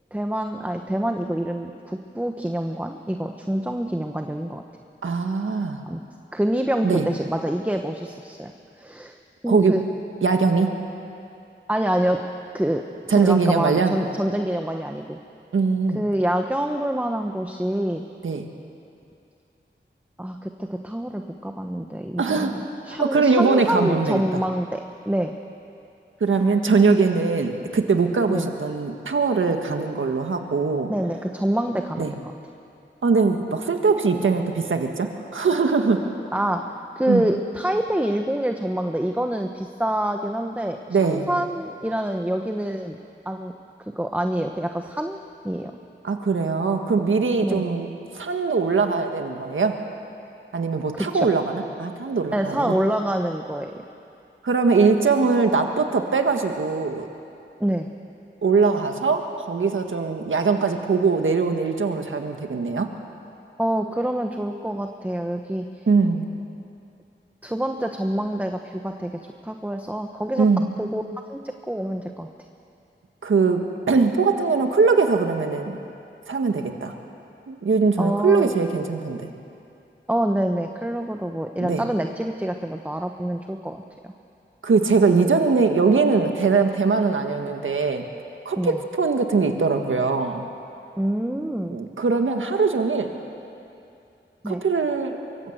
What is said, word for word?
대만, 아니 대만 이거 이름 국부기념관? 이거 중정기념관역인 것 같아. 아, 근위병 부대식. 네. 맞아, 이게 멋있었어요. 거기 그, 야경이? 아니 아니요, 그 전쟁기념관이요? 전, 전쟁기념관이 아니고 음. 그 야경 볼만한 곳이 네. 아 그때 그 타워를 못 가봤는데 이제 아, 그럼 이번에 가면 전망대. 네. 그러면 저녁에는 그때 못 가보셨던 타워를 가는 걸로 하고. 네네, 그 전망대 가면 될 것 같아요. 아, 네, 막 쓸데없이 입장료도 비싸겠죠? 아, 그 음. 타이베이 백일 전망대 이거는 비싸긴 한데 네. 청산이라는 여기는 안 그거 아니에요. 그 약간 산이에요. 아 그래요? 그럼 미리 네. 좀 산도 올라가야 되는 거예요? 아니면 뭐 타고 그쵸. 올라가나? 아, 산도 올라가나? 네, 산 올라가는 거예요. 그러면 일정을 낮부터 빼가지고 네. 올라가서 거기서 좀 야경까지 보고 내려오는 일정으로 잡으면 되겠네요. 어, 그러면 좋을 것 같아요. 여기 음. 두 번째 전망대가 뷰가 되게 좋다고 해서 거기서 음. 딱 보고 사진 찍고 오면 될 것 같아요. 그 표 같은 거는 클룩에서 그러면은 사면 되겠다. 요즘 저는 어... 클룩이 제일 괜찮던데. 어, 네네. 클룩으로 뭐 이런 네. 다른 액티비티 같은 것도 알아보면 좋을 것 같아요. 그 제가 이전에 여기는 대만, 대만은 아니었는데 커피 네. 쿠폰 같은 게 있더라고요. 음. 그러면 하루 종일 커피를 네.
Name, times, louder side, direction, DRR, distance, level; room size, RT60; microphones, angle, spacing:
voice 1, 0.1-4.6 5.9-6.0 6.3-8.5 8.8-9.8 11.7-12.2 12.5-12.8 13.1-15.2 15.9-18.0 20.2-25.3 28.3-28.5 30.9-32.1 36.3-36.6 36.9-43.0 43.2-43.5 43.9-45.2 45.4-45.7 47.4-47.6 50.9-51.3 52.3-53.8 57.6-57.9 63.6-65.7 67.4-69.1 69.4-70.5 70.8-71.0 71.3-72.3 78.0-78.5 80.1-84.1 88.6-88.8 91.0-91.8 94.4-94.6, right 1 dB, 5° right, 5 dB, 1.2 m, -26 dB
voice 2, 5.0-5.8 6.8-7.1 9.5-9.8 10.2-10.7 13.1-13.9 15.5-16.0 18.2-18.4 22.2-22.6 22.9-24.2 26.2-30.9 32.0-32.1 33.0-36.0 37.1-37.2 40.9-41.3 46.0-49.8 50.5-52.7 54.4-57.1 58.4-62.9 65.9-66.3 70.4-70.6 73.2-75.8 76.3-76.9 77.5-79.3 81.6-81.8 84.6-88.0 88.4-90.4 91.7-93.1 94.4-95.2, right 4 dB, 85° right, 4 dB, 1.7 m, -21 dB
24.5 x 23.5 x 8.1 m, 2.6 s
wide cardioid pair, 65°, 20 cm